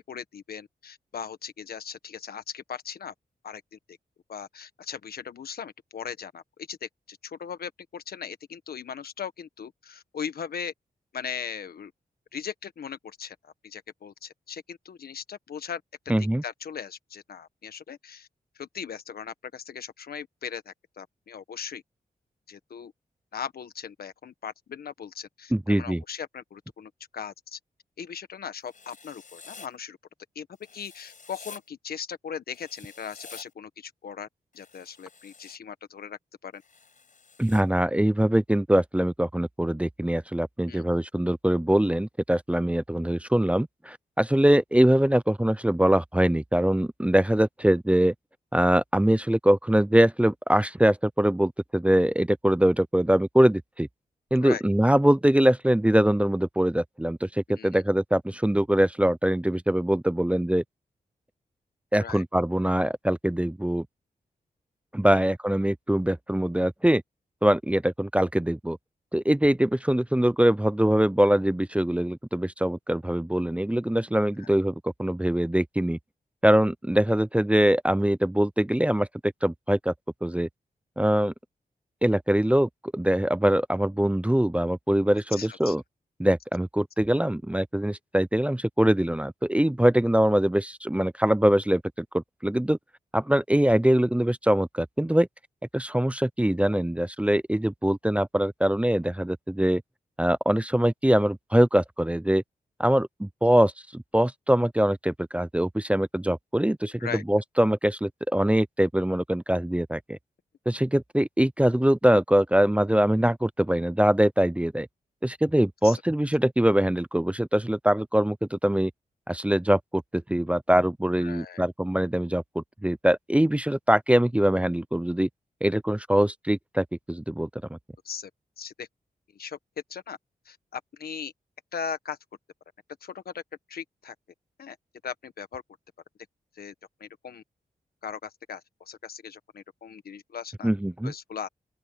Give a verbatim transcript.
করে দিবেন বা হচ্ছে গিয়ে যে আচ্ছা ঠিক আছে আজকে পারছি না, আরেকদিন দেখব বা আচ্ছা বিষয়টা বুঝলাম একটু পরে জানাবো। এই যে দেখুন যে ছোটভাবে আপনি করছেন না এতে কিন্তু ওই মানুষটাও কিন্তু ওইভাবে মানে রিজেক্টেড মনে করছে না আপনি যাকে বলছেন। সে কিন্তু জিনিসটা বোঝার একটা হু, দিক হু। তার চলে আসবে যে না আপনি আসলে সত্যিই ব্যস্ত। কারণ আপনার কাছ থেকে সবসময় পেরে থাকে। তো আপনি অবশ্যই যেহেতু না বলছেন বা এখন পারবেন না বলছেন, তার জি, মানে জি। অবশ্যই আপনার গুরুত্বপূর্ণ কিছু কাজ আছে। এই বিষয়টা না সব আপনার উপরে না মানুষের উপরে। তো এভাবে কি কখনো কি চেষ্টা করে দেখেছেন এটার আশেপাশে কোনো কিছু করার? যাতে আসলে আপনি যে সীমাটা ধরে রাখতে পারেন? না, না এইভাবে কিন্তু আসলে আমি কখনো করে দেখিনি। আসলে আপনি হুম, যেভাবে সুন্দর করে বললেন, সেটা আসলে আমি এতক্ষণ থেকে শুনলাম। আসলে এইভাবে না কখনো আসলে বলা হয়নি। কারণ দেখা যাচ্ছে যে আ আমি আসলে কখনো যে আসলে আসছে, আসার পরে বলতেছে যে, "এটা করে দাও, ওইটা করে দাও।" আমি করে দিচ্ছি। কিন্তু রাইট। না বলতে গেলে আসলে দ্বিধাদ্বন্দ্বের মধ্যে পড়ে যাচ্ছিলাম। তো সেক্ষেত্রে হুম, দেখা যাচ্ছে আপনি সুন্দর করে আসলে অল্টারনেটিভ হিসাবে বলতে বললেন যে, "এখন রাইট। পারব না, কালকে দেখব।" বা এখন আমি একটু ব্যস্তর মধ্যে আছি। তোমার ইয়েটা এখন কালকে দেখব। তো এই যে এই টাইপের সুন্দর, সুন্দর করে ভদ্রভাবে বলার যে বিষয়গুলো এগুলো কিন্তু বেশ চমৎকারভাবে বললেন। এগুলো কিন্তু আসলে আমি কিন্তু ওইভাবে কখনো ভেবে দেখিনি। কারণ দেখা যাচ্ছে যে আমি এটা বলতে গেলে আমার সাথে একটা ভয় কাজ করত যে আ এলাকারই লোক দে আবার আমার বন্ধু বা আমার পরিবারের আচ্ছা, সদস্য, আচ্ছা। দেখ আমি করতে গেলাম, মানে একটা জিনিস চাইতে গেলাম সে করে দিল না। তো এই ভয়টা কিন্তু আমার মাঝে বেশ মানে খারাপভাবে আসলে এফেক্টেড করতেছিল। কিন্তু আপনার এই আইডিয়া গুলো কিন্তু বেশ চমৎকার। কিন্তু ভাই একটা সমস্যা কি জানেন? যে আসলে এই যে বলতে না পারার কারণে দেখা যাচ্ছে যে আ অনেক সময় কি আমার ভয়ও কাজ করে যে আমার বস, বস তো আমাকে অনেক টাইপের কাজ দেয়। অফিসে আমি একটা জব করি। তো সেক্ষেত্রে রাইট, বস তো আমাকে আসলে অনেক টাইপের মনে করেন কাজ দিয়ে থাকে। তো সেক্ষেত্রে এই কাজগুলো তা ক কা মাঝে আমি না করতে পারি না। যা দেয় তাই দিয়ে দেয়। তো সেক্ষেত্রে এই বুঝতে বসের বিষয়টা কিভাবে হ্যান্ডেল করব? সে তো আসলে তার কর্মক্ষেত্রে তো আমি আসলে জব করতেছি বা তার উপরেই রাইট। তার কোম্পানিতে আমি জব করতেছি। তার এই বিষয়টা তাকে আমি কিভাবে হ্যান্ডেল করব? যদি এটার কোনো সহজ ট্রিক থাকে একটু যদি বলতেন আমাকে। বুঝতে পেরেছি। দেখুন এইসব ক্ষেত্রে না আপনি একটা কাজ করতে পারেন। একটা ছোটখাটো একটা ট্রিক থাকে, হ্যাঁ? যেটা আপনি ব্যবহার করতে পারেন। দেখুন যে যখন এরকম কারো কাছ থেকে আসে, বসের কাছ থেকে যখন এরকম জিনিসগুলো আসে না, হুম, হুম, হুম। রিকোয়েস্ট গুলা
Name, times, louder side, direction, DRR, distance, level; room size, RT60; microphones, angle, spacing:
voice 1, 0.0-3.1 3.4-4.0 4.3-6.4 6.7-10.7 11.1-11.9 12.3-18.3 18.6-21.8 22.5-22.9 23.3-27.6 28.0-30.0 30.3-30.5 30.7-34.3 34.5-36.6 40.7-40.8 54.4-54.6 57.6-57.8 61.9-62.2 65.1-65.2 74.4-74.5 85.3-85.7 107.0-107.2 115.8-115.9 121.2-121.6 128.0-128.3 128.6-128.9 129.4-129.6 129.9-130.2 130.4-131.3 131.7-132.2 133.0-133.4 133.7-134.1 134.6-134.8 135.0-135.6 136.6-136.7 137.0-137.4 138.0-140.7 141.0-141.5, left 7 dB, 80° left, 1.4 m, -38 dB
voice 2, 16.1-16.4 25.5-26.0 37.4-48.1 48.5-53.9 54.3-60.6 61.9-63.9 64.9-67.0 67.4-68.8 69.1-76.0 76.4-79.9 80.2-80.5 81.0-81.3 82.0-85.8 86.2-91.8 92.1-92.8 93.1-95.3 95.7-99.8 100.2-102.4 102.8-106.9 107.3-110.2 110.7-114.9 115.2-118.9 119.3-125.3 125.6-127.8 140.6-141.1, right 1 dB, 10° right, 0.7 m, -23 dB
Writing, 28.7-29.7 30.6-31.6 32.5-33.5 34.5-35.6 36.6-37.6, left 5 dB, 60° left, 5.3 m, -49 dB
open air
cardioid pair, 65°, 16 cm